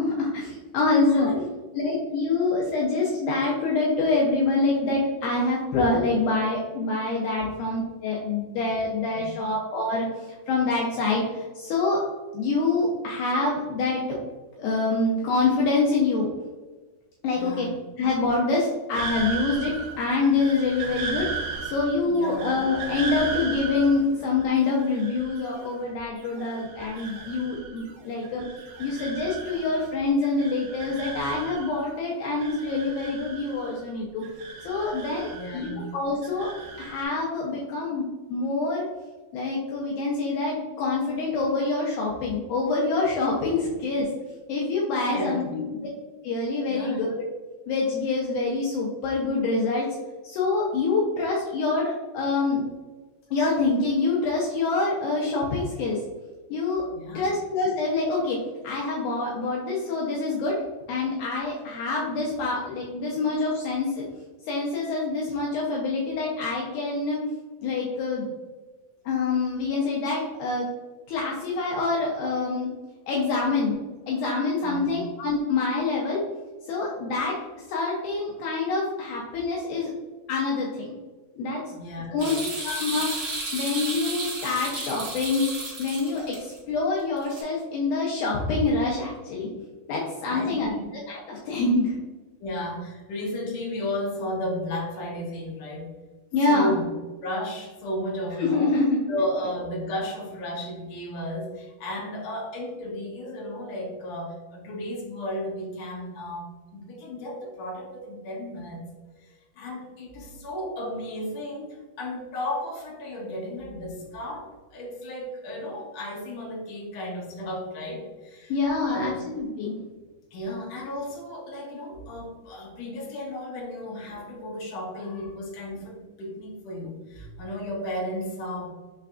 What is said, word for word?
Also, like you suggest that product to everyone, like that I have pro- like buy buy that from their, their their shop or from that site. So you have that um, confidence in you, like okay, I have bought this, I have used it, and this is really very good. So you uh, end up to giving some kind of reviews o- over that product, and you like uh, you suggest to your friends and relatives that I have bought it and it's really very good, you also need to. So then Yeah. you also have become more, like we can say that, confident over your shopping, over your shopping skills. If you buy something Exactly. really very Yeah. good, which gives very super good results, so you trust your um your thinking, you trust your uh, shopping skills, you Yeah. trust yourself, like okay, I have bought, bought this, so this is good, and I have this power, like this much of sense senses and this much of ability that I can, like uh, um, we can say that, uh, classify or um, examine examine Yeah. something on my level. So that certain kind of happiness is another thing that's Yeah. only come up when you start shopping, when you explore yourself in the shopping rush. Actually, that's I something another kind of thing. Yeah, recently we all saw the Black Friday sale, right? Yeah. So rush, so much of you know the uh, the gush of rush it gave us, and uh, in today's you know like uh, today's world we can uh, we can get the product within ten minutes, and it is so amazing. On top of it, you're getting a discount. It's like you know icing on the cake kind of stuff, right? Yeah, Uh, absolutely. yeah, and also like you know, uh, uh, previously and all, when you have to go to shopping, it was kind of a picnic for you. You know, your parents uh,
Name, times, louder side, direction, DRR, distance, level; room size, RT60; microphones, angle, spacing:
voice 1, 0.0-1.3 1.7-12.0 12.3-14.2 14.6-16.3 17.2-17.7 18.0-21.3 21.6-28.4 28.8-34.3 34.6-36.5 36.8-38.9 39.3-44.1 44.5-45.4 46.2-47.1 47.7-49.9 50.2-52.7 53.3-56.0 56.5-56.9 57.1-58.4 58.6-60.6 60.9-64.1 64.5-67.2 67.6-68.3 69.1-70.7 71.1-72.7 73.1-73.7 74.1-76.2 76.7-77.4 77.7-79.9 80.3-80.9 81.4-81.6 82.1-83.1 83.5-85.4 85.8-89.5 89.9-92.0 96.3-96.8 98.4-99.0 118.5-119.7, left 3 dB, 85° left, -3 dB, 1.7 m, -26 dB
voice 2, 1.0-1.4 9.2-9.5 17.3-17.8 22.1-22.4 35.3-35.8 45.0-45.8 46.7-47.0 56.9-57.3 74.6-75.0 81.7-82.5 90.3-90.9 92.4-95.9 96.4-96.8 97.2-98.8 99.1-108.8 109.2-111.7 112.0-118.6 118.9-119.2 120.3-128.7, left 1 dB, 65° left, -3 dB, 1.7 m, -34 dB
sound 1, 18.9-25.9 26.2-27.9 28.2-30.0 30.2-31.9 32.2-33.9 34.2-35.9 36.2-37.1, right 4 dB, 80° right, 2.4 m, -36 dB
sound 2, 82.2-86.6 87.2-87.4, right 2 dB, 55° right, 1.3 m, -33 dB
5.7 x 3.3 x 2.4 m, 1.2 s
omnidirectional pair, 4.4 m